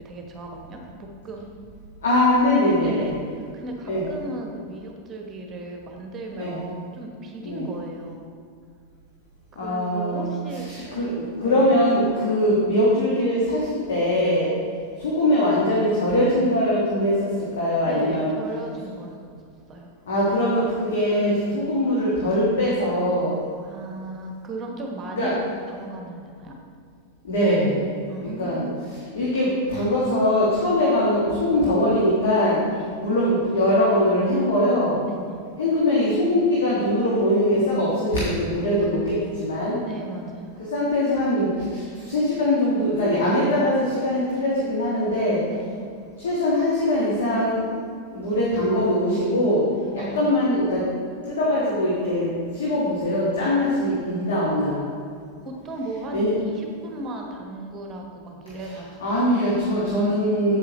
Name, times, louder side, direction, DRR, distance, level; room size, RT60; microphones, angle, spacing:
voice 1, 0.0-1.5 2.8-8.3 9.6-10.7 11.0-11.1 11.4-11.8 14.4-14.7 17.8-19.9 21.5-21.6 23.6-25.3 25.7-26.5 28.1-28.8 32.6-33.0 35.0-35.4 39.8-40.6 45.5-45.7 49.8-50.3 55.4-59.0, right 2 dB, 25° right, 2 dB, 1.2 m, -36 dB
voice 2, 2.0-3.1 3.9-4.0 6.3-6.6 7.4-7.6 9.6-10.4 10.6-14.6 15.0-17.1 17.6-18.3 20.1-23.4 25.1-25.3 27.3-27.8 28.2-28.7 29.1-32.6 33.0-35.0 35.6-39.8 40.7-45.4 46.2-47.8 48.1-49.6 49.9-50.8 51.2-54.8 56.1-56.4 59.0-60.6, left 1 dB, 60° left, -7 dB, 1.8 m, -22 dB
8.0 x 8.0 x 3.0 m, 2.3 s
figure-of-eight pair, 90°, 0 cm